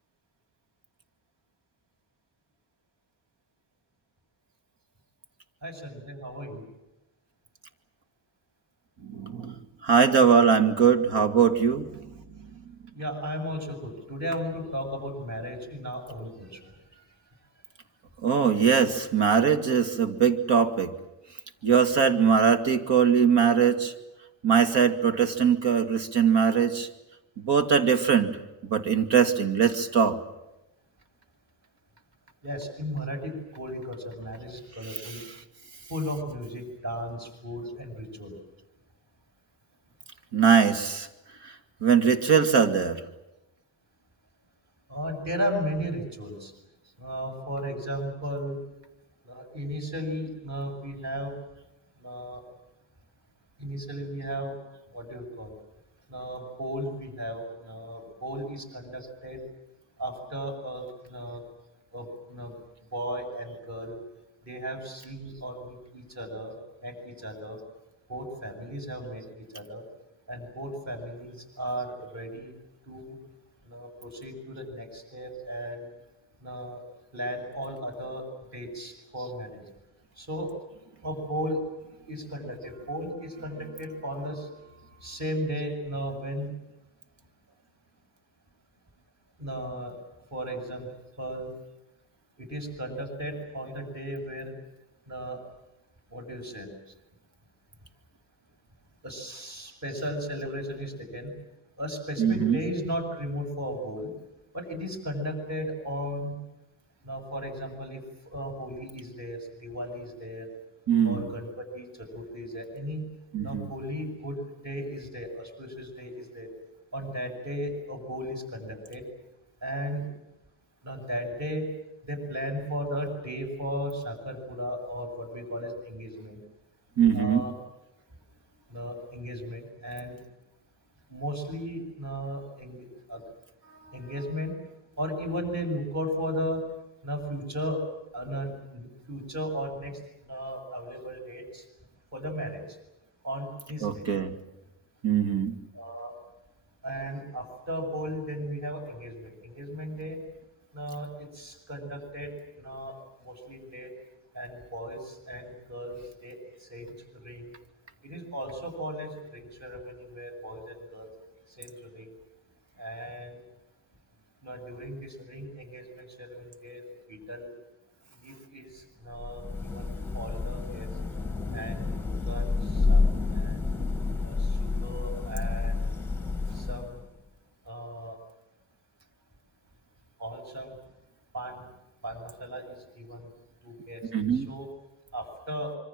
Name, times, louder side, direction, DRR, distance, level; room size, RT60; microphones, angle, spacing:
voice 1, 5.6-6.6 12.9-17.0 32.4-35.2 35.9-38.3 44.9-46.5 47.0-48.6 49.2-51.3 52.0-52.4 53.6-54.5 54.9-55.5 56.1-59.4 60.0-61.4 61.9-62.5 62.9-64.0 64.5-66.6 66.8-67.6 68.1-69.2 69.5-69.8 70.3-72.5 72.9-73.2 73.6-75.9 76.4-76.8 77.1-78.2 78.5-79.6 80.2-80.5 81.0-81.6 82.1-86.5 89.4-90.0 90.3-90.9 91.2-91.5 92.4-94.5 95.1-95.4 96.1-96.7 99.0-101.3 101.8-104.1 104.5-106.3 107.0-110.5 111.0-113.0 113.4-116.5 116.9-119.0 119.6-120.0 120.8-121.6 122.0-126.4 127.1-127.5 128.7-130.2 131.1-133.2 133.6-134.5 135.0-136.6 137.0-137.8 138.1-139.9 140.2-141.6 142.1-142.6 143.2-144.1 145.7-146.1 146.8-150.2 150.7-152.9 153.2-153.9 154.3-157.5 158.0-161.1 161.6-162.1 162.8-163.4 164.4-167.5 168.2-170.9 171.5-173.0 173.3-173.6 174.2-175.7 176.5-177.0 177.7-178.2 180.2-180.8 181.3-181.6 182.0-183.3 183.6-184.0 184.3-184.7 185.1-185.7, equal, 35° right, 3 dB, 7.4 m, -35 dB
voice 2, 9.1-9.5 9.8-11.9 18.2-20.9 21.6-23.9 24.4-26.9 27.4-28.3 28.7-30.2 40.3-41.1 41.8-43.0 102.2-102.6 110.9-111.2 113.3-113.7 127.0-127.4 143.8-144.3 145.0-145.5 184.1-184.5, right 7 dB, 65° right, 8 dB, 2.4 m, -21 dB
Thunder / Rain, 169.1-177.2, left 3 dB, 5° left, 1.0 m, -29 dB
26.5 x 25.0 x 7.7 m, 0.94 s
wide cardioid pair, 170°, 46 cm